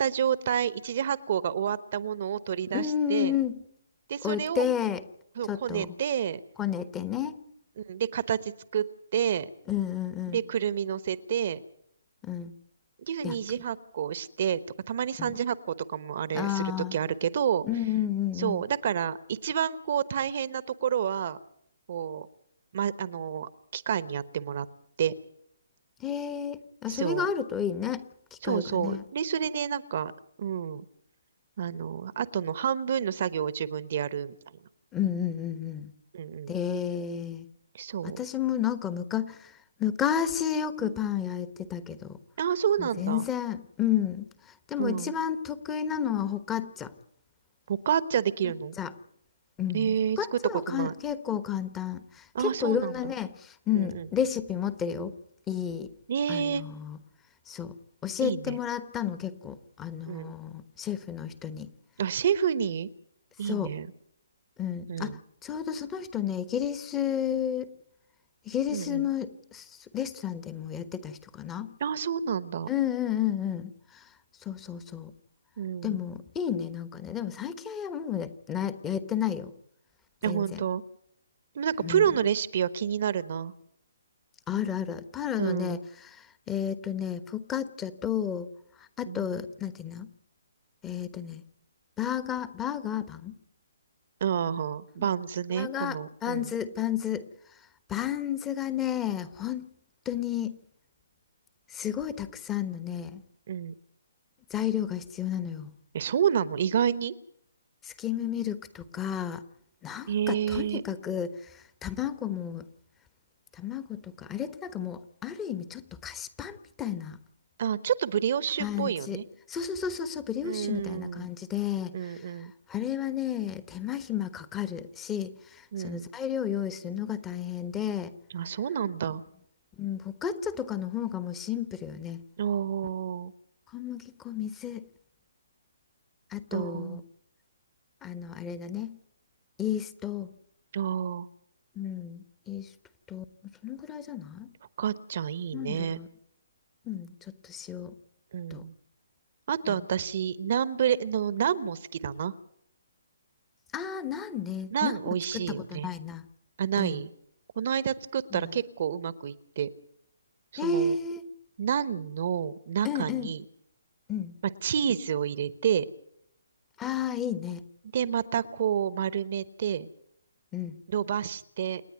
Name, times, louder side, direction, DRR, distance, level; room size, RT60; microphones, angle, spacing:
voice 1, 0.0-3.4 4.1-4.7 5.4-6.4 7.8-8.9 9.1-9.5 10.3-11.6 13.0-14.6 14.9-16.6 16.9-17.7 18.4-21.4 21.9-22.3 22.7-24.7 25.0-25.1 26.9-27.3 28.4-30.1 30.4-30.8 31.6-34.4 36.1-36.5 37.7-38.2 42.4-43.2 44.8-45.1 47.7-48.8 49.7-50.4 50.7-50.9 52.3-53.1 53.7-54.1 56.1-56.6 58.2-58.6 60.1-60.3 62.0-62.9 63.4-63.9 64.9-65.2 68.7-69.1 71.8-72.7 75.6-76.0 80.2-80.8 81.5-83.5 85.4-85.8 89.1-89.2 94.2-96.5 103.5-103.7 105.9-107.1 110.1-110.8 117.6-119.2 120.4-121.3 121.9-122.5 125.7-126.1 128.3-129.2 132.4-133.3 136.5-137.0 140.7-141.3 144.8-146.0 148.3-148.7 149.5-152.3 154.7-155.9 156.6-157.1 157.6-159.7 160.6-161.0 161.6-163.4 164.4-165.8 167.9-169.9 170.9-171.8, right 8 dB, 50° right, 15 dB, 1.0 m, -29 dB
voice 2, 2.7-3.6 4.2-5.0 5.5-5.9 6.6-7.4 9.7-10.4 12.2-12.5 13.2-13.4 15.2-15.3 16.3-17.0 17.6-18.6 26.0-28.1 28.4-29.0 34.9-35.9 36.5-37.5 38.0-39.5 39.8-42.2 42.8-44.3 44.7-46.9 48.4-48.9 49.6-55.1 55.5-55.9 56.3-57.0 57.5-57.7 58.0-61.7 63.4-63.7 64.6-67.8 68.5-71.7 72.7-74.0 74.4-75.1 75.8-79.5 80.3-80.6 81.8-82.1 84.5-85.8 86.0-88.5 88.8-90.1 90.8-91.4 92.0-93.3 95.0-95.1 95.5-97.3 97.9-99.7 100.0-100.6 101.7-103.2 104.5-105.7 107.8-109.4 109.8-112.7 113.6-117.2 118.6-119.2 119.5-122.2 122.7-128.1 129.8-132.2 133.7-134.8 136.3-137.0 138.0-139.0 139.6-140.3 141.8-142.7 143.1-144.5 145.5-146.1 146.9-147.1 147.4-147.9 148.5-148.6 149.7-149.8 153.7-155.0 155.3-156.2 156.8-157.0 158.3-158.5 160.6-161.3 162.8-163.3 164.1-164.3 166.8-167.6 170.5-170.8, left 9 dB, 15° left, 13 dB, 1.2 m, -32 dB
28.5 x 10.0 x 9.5 m, 0.71 s
figure-of-eight pair, 140°, 0 cm